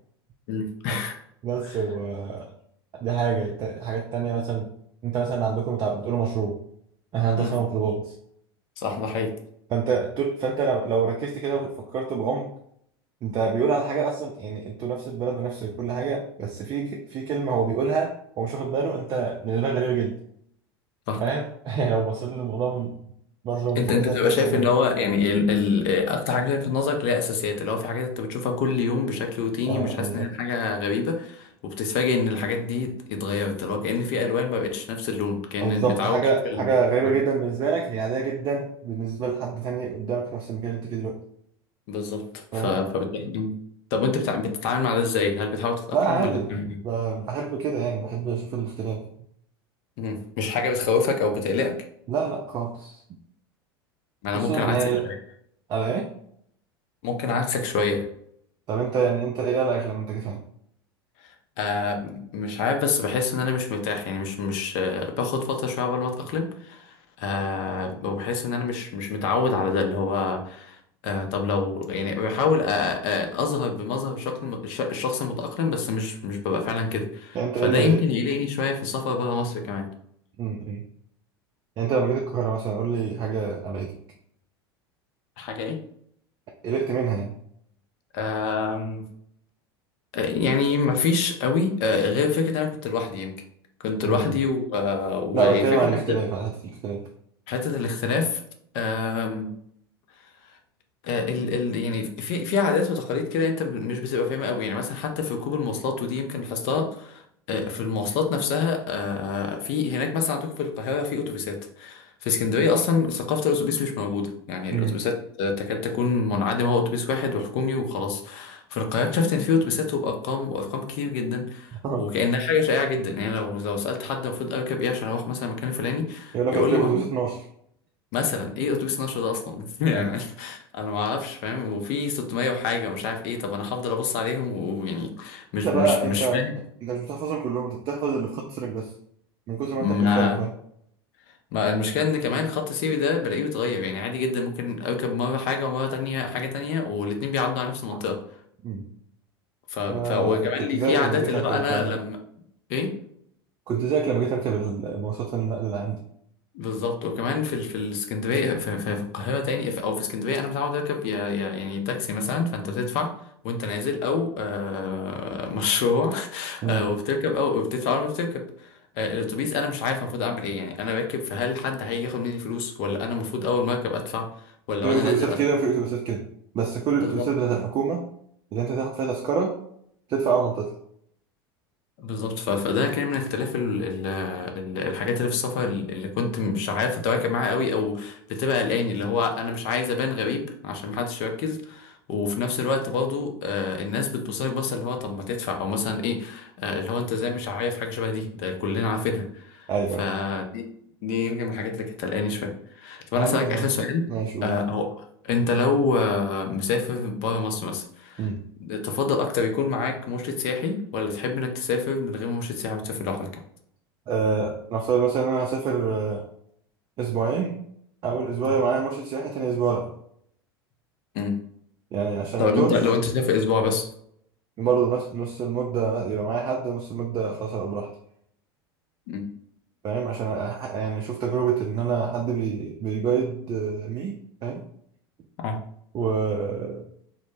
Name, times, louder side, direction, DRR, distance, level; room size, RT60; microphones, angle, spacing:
voice 1, 0.5-1.2 1.6-1.8 7.4-7.6 8.8-9.3 21.1-21.2 23.8-36.2 36.5-36.7 37.0-37.1 41.9-43.5 43.9-46.8 50.0-51.7 54.2-54.8 55.0-55.2 57.0-58.1 61.6-79.9 85.4-85.8 88.1-89.0 90.1-93.3 93.8-96.0 97.5-98.4 98.7-99.5 101.0-107.2 107.5-126.9 128.1-136.5 139.8-140.4 141.5-148.2 149.7-152.2 152.7-152.9 156.5-163.1 163.4-174.3 174.7-175.4 177.0-177.2 182.0-199.7 200.0-200.7 201.0-204.1 204.4-208.3 208.6-213.4 221.1-221.4 222.4-223.9 229.1-229.3 235.4-235.6, left 5 dB, 55° left, 4 dB, 0.5 m, -26 dB
voice 2, 1.4-2.5 3.0-4.7 5.0-6.6 7.1-8.1 9.7-12.5 13.2-20.2 21.2-22.9 23.4-24.7 29.7-30.3 35.6-41.2 42.5-42.8 45.9-46.5 46.8-49.0 52.1-53.0 54.3-55.0 55.7-56.1 58.7-60.4 77.3-78.0 80.4-80.8 81.8-83.9 86.6-87.4 94.0-94.4 95.3-97.0 114.7-115.0 121.8-122.0 126.3-127.4 129.9-130.1 135.6-136.4 136.8-138.9 139.5-139.9 140.2-140.5 148.6-148.9 149.9-150.5 150.7-152.0 153.7-156.0 166.6-166.9 174.8-176.2 176.5-178.0 178.5-179.6 180.1-180.7 199.7-200.1 203.2-203.7 204.1-204.5 208.2-208.4 214.1-216.3 217.0-217.6 218.0-219.9 221.9-222.8 224.6-227.9 229.8-234.6 235.9-236.9, right 6 dB, 35° right, 1 dB, 0.4 m, -26 dB
2.0 x 2.0 x 3.1 m, 0.68 s
figure-of-eight pair, 80°, 13 cm